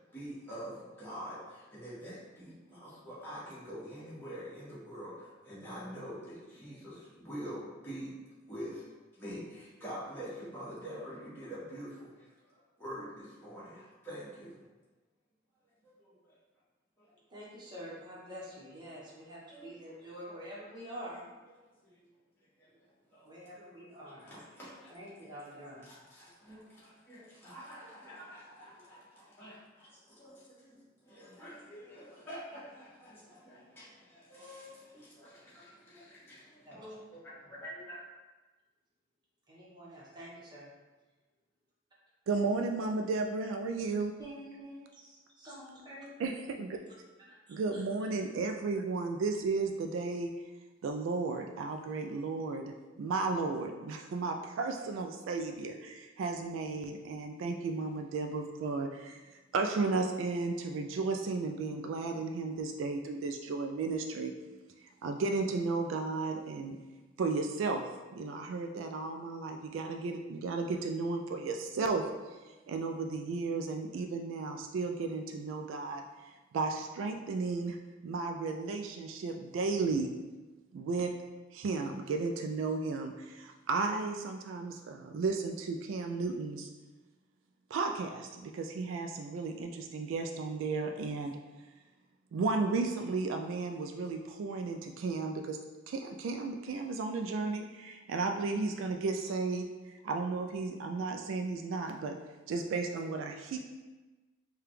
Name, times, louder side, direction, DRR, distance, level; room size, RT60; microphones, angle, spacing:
voice 1, 0.1-8.1 8.4-8.8 9.1-14.6 15.8-16.3 17.0-17.1 19.5-19.7 20.2-20.4 21.8-22.0 22.6-23.3 24.0-25.0 25.3-38.0, equal, 10° left, -10 dB, 1.4 m, -46 dB
voice 2, 17.3-21.2 22.7-22.8 23.2-24.3 24.9-25.9 36.7-36.9 39.5-40.7 44.2-46.3 47.5-47.8, equal, 20° right, -7 dB, 1.0 m, -47 dB
voice 3, 42.3-44.1 46.2-46.8 47.5-50.3 50.8-59.2 59.5-64.3 64.8-66.8 67.2-67.8 68.1-77.8 78.0-80.1 80.7-81.1 81.5-86.7 87.7-91.4 92.3-95.6 95.9-102.2 102.5-103.6, right 3 dB, 80° right, 4 dB, 0.3 m, -34 dB
4.9 x 2.3 x 3.1 m, 1.2 s
head